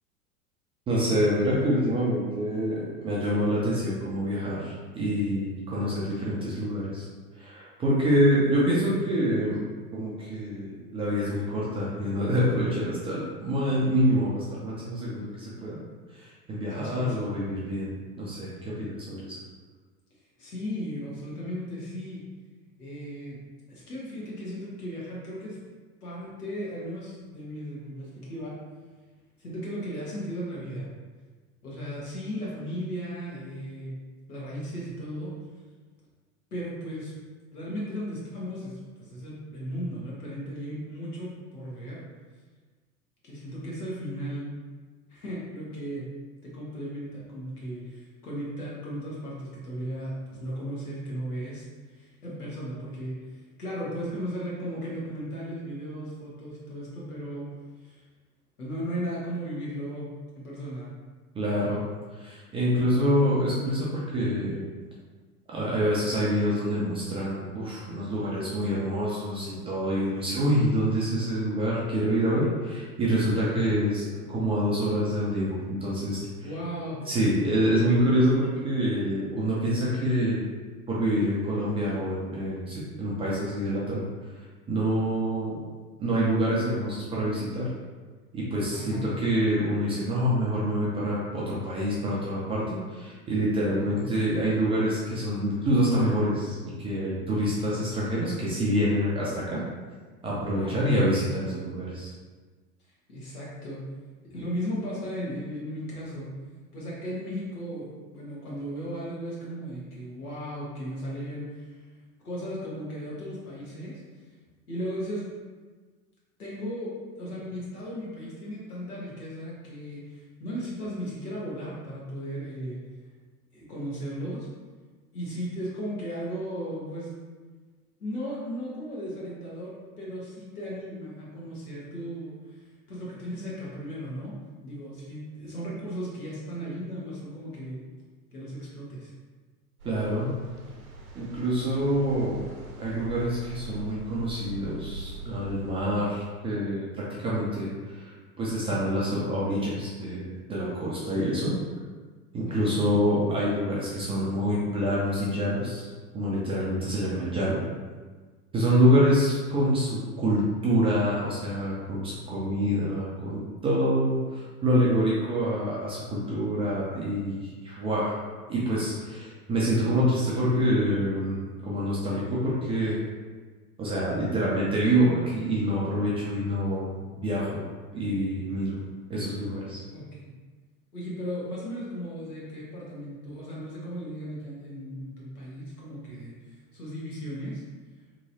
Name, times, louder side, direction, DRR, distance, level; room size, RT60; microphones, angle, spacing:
voice 1, 0.9-7.1 7.3-9.6 9.9-15.8 16.1-17.9 18.2-19.4 61.4-61.8 62.1-64.6 65.5-76.5 77.1-80.4 80.9-84.0 84.7-85.6 86.0-87.7 88.3-99.6 100.2-102.1 139.8-140.3 141.1-142.5 142.8-151.5 152.3-155.9 156.1-157.6 158.5-168.1 168.5-173.0 173.8-177.6 177.9-178.8 179.1-179.8, equal, 15° right, -6 dB, 0.3 m, -26 dB
voice 2, 16.7-17.2 20.4-22.2 22.8-23.4 23.7-25.6 26.0-28.5 29.4-30.9 31.6-33.9 34.3-35.3 36.5-37.1 37.5-42.0 43.2-44.5 45.1-46.0 46.4-51.7 52.0-53.2 53.6-57.5 57.8-58.0 58.6-60.1 60.3-60.9 61.5-61.7 73.5-73.6 76.4-77.0 88.7-89.0 94.0-94.1 100.6-100.9 103.1-103.8 104.3-106.3 106.7-111.8 112.2-114.0 114.7-115.3 116.4-122.8 123.5-124.5 125.1-127.1 128.0-132.6 132.9-134.3 134.6-137.8 138.3-139.1 152.5-152.8 179.9-180.0 180.9-187.6, equal, 80° left, -6 dB, 1.3 m, -36 dB
sound 1, 139.8-146.0, right 3 dB, 75° right, 0.8 m, -41 dB
3.0 x 2.9 x 2.7 m, 1.4 s
figure-of-eight pair, 85°, 45 cm